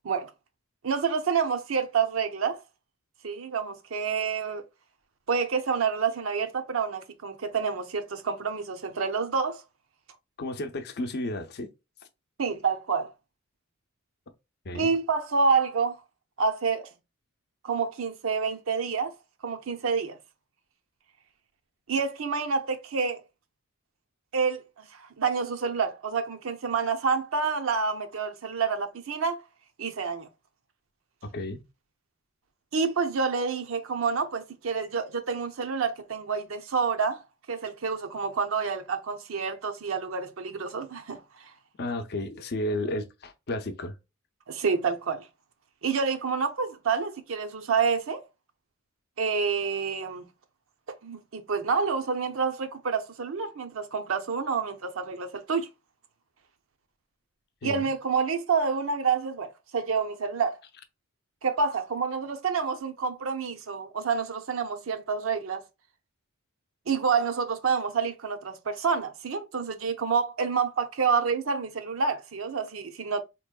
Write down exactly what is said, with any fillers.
Bueno, nosotros tenemos ciertas reglas, ¿sí? Digamos que puede que sea una relación abierta, pero aún así como que tenemos ciertos compromisos entre los dos. Como cierta exclusividad, ¿sí? Sí, tal cual. Ok. Y pasó algo hace como quince, veinte días, como quince días. Y es que imagínate que él dañó su celular, o sea, como que en Semana Santa la metió el celular a la piscina y se dañó. Ok. Y pues yo le dije, como no, pues si quieres, yo, yo tengo un celular que tengo ahí de sobra, que es el que uso como cuando voy a, a conciertos y a lugares peligrosos. Ah, ok. Sí, el, el clásico. Sí, tal cual. Y yo le dije, como no, pues dale, si quieres usa ese. eh, y pues nada, lo usas mientras recuperas tu celular, mientras compras uno o mientras arreglas el tuyo. Y él me Sí. dijo, como listo, de una, gracias, bueno, se llevó mi celular. ¿Qué pasa? Como nosotros tenemos un compromiso, o sea, nosotros tenemos ciertas reglas, igual nosotros podemos salir con otras personas, ¿sí? Entonces yo dije, como el man, ¿para qué va a revisar mi celular? ¿Sí? O sea, si, si no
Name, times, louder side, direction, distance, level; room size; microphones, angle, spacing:
voice 1, 0.8-2.6 3.2-4.6 5.3-9.6 12.4-13.1 14.7-16.0 16.4-16.9 17.6-19.1 19.4-20.2 21.9-23.2 24.3-29.4 29.8-30.3 32.7-37.2 37.5-41.5 44.5-45.2 45.8-48.2 49.2-50.2 51.0-55.7 57.6-60.6 61.4-65.6 66.9-73.2, right 5 dB, 70° right, 0.6 m, -28 dB
voice 2, 10.4-11.7 14.6-14.9 31.3-31.6 35.1-35.2 41.8-44.0 57.6-57.9, left 1 dB, 50° left, 0.6 m, -33 dB
4.4 x 3.0 x 2.2 m
head